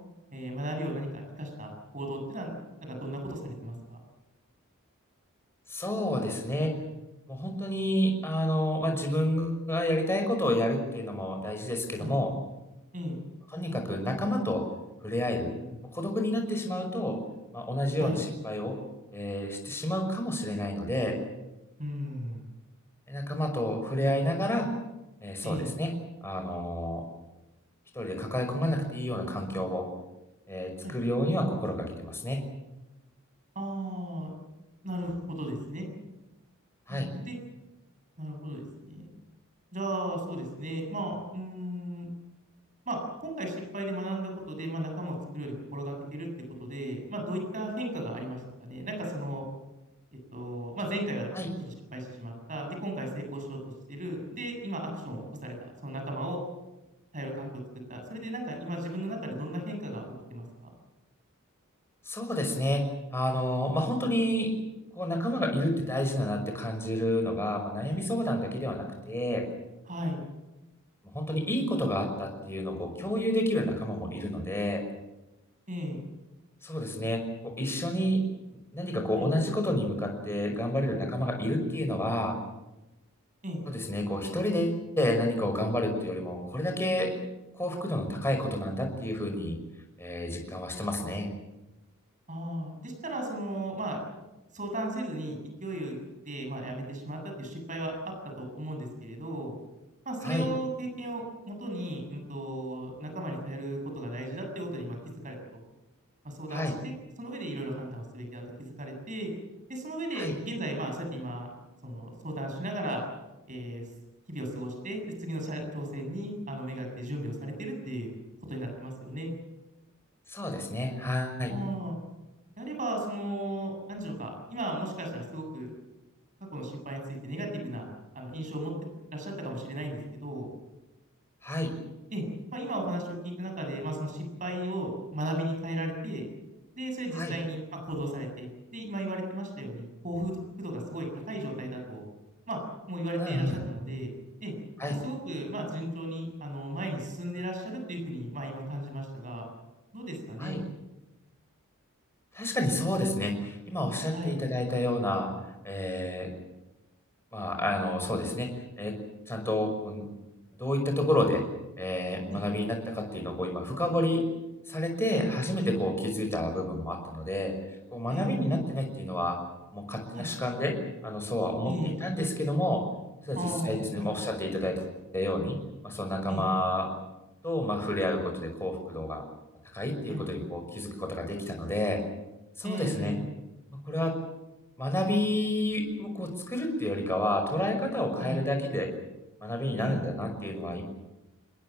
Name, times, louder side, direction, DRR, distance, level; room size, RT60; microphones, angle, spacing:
voice 1, 0.3-4.0 12.0-12.2 12.9-13.2 15.6-15.7 18.0-18.2 21.8-22.4 25.4-25.7 30.8-30.9 33.5-34.3 34.8-35.9 36.9-37.4 38.2-39.1 39.7-42.1 42.9-46.3 46.6-49.5 50.3-51.3 51.6-53.6 53.9-56.4 57.1-57.5 57.9-60.7 69.9-70.2 75.7-76.0 79.2-79.3 83.4-83.6 92.3-94.0 94.5-99.5 100.0-105.0 105.2-105.6 106.2-106.9 107.2-109.3 109.7-111.5 111.8-113.0 113.5-113.8 114.3-118.1 118.5-119.3 121.5-122.0 122.6-125.7 126.5-128.7 129.1-130.5 132.1-132.2 132.5-136.2 136.8-142.0 142.5-142.6 142.9-144.1 144.4-144.5 145.0-149.4 149.9-150.6 154.1-154.4 162.3-162.4 165.1-165.2 168.1-168.4 170.1-170.3 171.7-172.0 173.4-174.1 176.3-176.4 180.1-180.2 182.6-183.2 188.2-188.4 189.8-190.0, right 1 dB, 35° right, 4 dB, 7.8 m, -35 dB
voice 2, 5.7-6.8 7.3-12.3 13.5-14.7 15.0-15.5 15.9-17.2 17.5-18.8 19.1-21.2 23.1-24.7 25.2-25.9 26.2-27.0 27.9-29.9 30.5-32.4 36.9-37.1 51.3-51.5 62.0-62.8 63.1-64.5 65.0-69.5 71.1-74.8 76.6-78.2 78.7-82.4 83.7-87.1 87.6-89.6 90.0-91.3 100.2-100.5 106.5-106.8 110.1-110.3 120.3-121.5 131.4-131.7 137.1-137.4 143.2-143.6 144.8-145.0 150.4-150.6 152.3-155.3 155.6-156.3 157.3-158.5 158.8-159.0 159.3-160.1 160.6-161.4 161.8-164.3 164.7-167.6 167.9-169.4 169.7-172.8 173.2-174.9 175.1-175.6 175.8-176.9 177.4-179.3 179.7-182.0 182.6-183.2 183.9-184.2 184.8-188.9 189.4-190.8, left 1 dB, 10° left, 3 dB, 5.6 m, -30 dB
28.5 x 21.0 x 7.5 m, 1.0 s
head